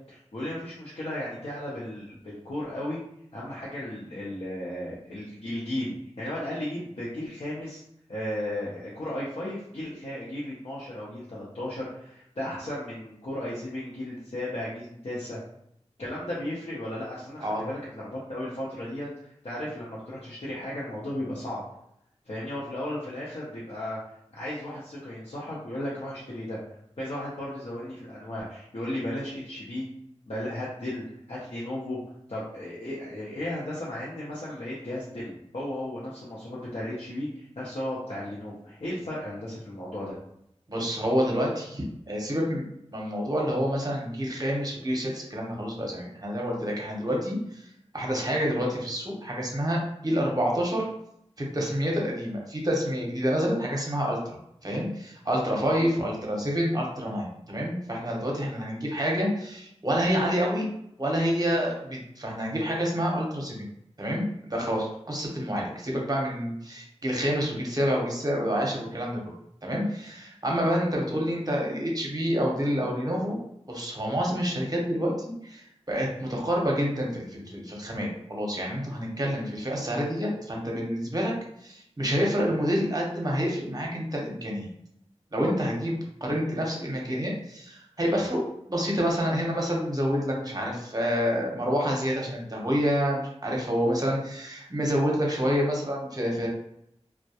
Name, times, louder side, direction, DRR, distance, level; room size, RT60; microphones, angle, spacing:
voice 1, 0.1-3.0 3.3-7.8 8.1-15.4 16.0-21.6 22.2-24.0 24.3-26.6 27.0-29.9 30.3-32.0 32.3-40.1, left 1 dB, 60° left, -7 dB, 0.7 m, -35 dB
voice 2, 40.7-47.4 47.9-50.8 51.4-54.2 54.6-60.7 61.0-63.7 64.0-69.2 69.6-73.4 73.7-81.3 81.6-84.7 85.3-88.4 88.7-96.5, equal, 35° right, -2 dB, 0.8 m, -28 dB
2.2 x 2.1 x 2.8 m, 0.76 s
cardioid pair, 40°, 12 cm